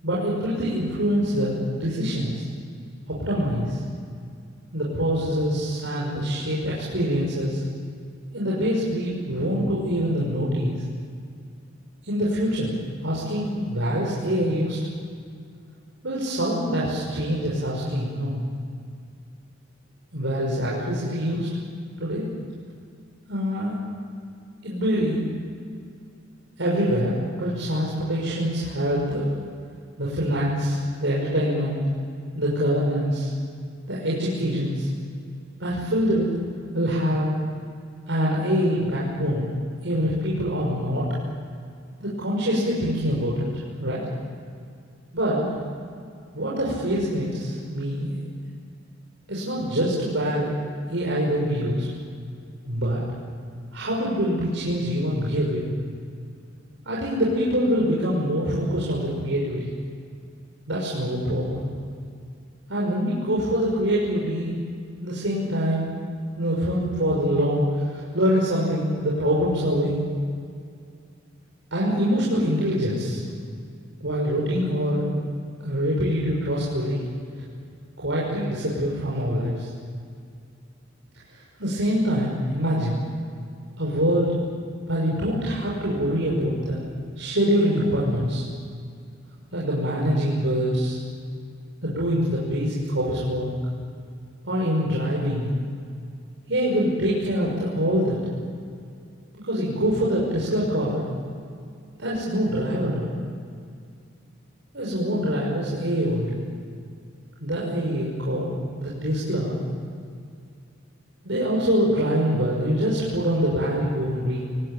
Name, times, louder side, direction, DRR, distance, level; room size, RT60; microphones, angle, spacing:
voice 1, 0.0-2.5 3.1-3.8 4.7-7.6 8.3-10.8 12.0-12.7 13.0-14.8 16.0-18.5 20.1-21.5 22.0-22.2 23.3-23.8 24.6-25.3 26.6-29.4 30.0-31.8 32.3-33.3 33.9-34.9 35.6-36.3 36.7-37.3 38.1-39.5 39.8-41.1 42.0-43.5 43.8-44.0 45.1-45.5 46.3-48.3 49.3-50.5 50.9-51.8 52.7-53.0 53.7-55.7 56.9-59.7 60.7-61.7 62.7-64.6 65.0-66.0 66.4-70.0 71.7-73.2 74.0-75.1 75.6-77.0 78.0-79.7 81.3-83.0 83.8-84.4 84.9-86.9 87.2-88.4 89.5-91.0 91.8-93.5 94.4-95.5 96.5-98.2 99.3-101.0 102.0-103.1 104.7-106.4 107.4-108.5 108.8-109.6 111.2-114.4, equal, 75° right, -5 dB, 6.2 m, -24 dB
28.0 x 20.0 x 8.8 m, 2.2 s
head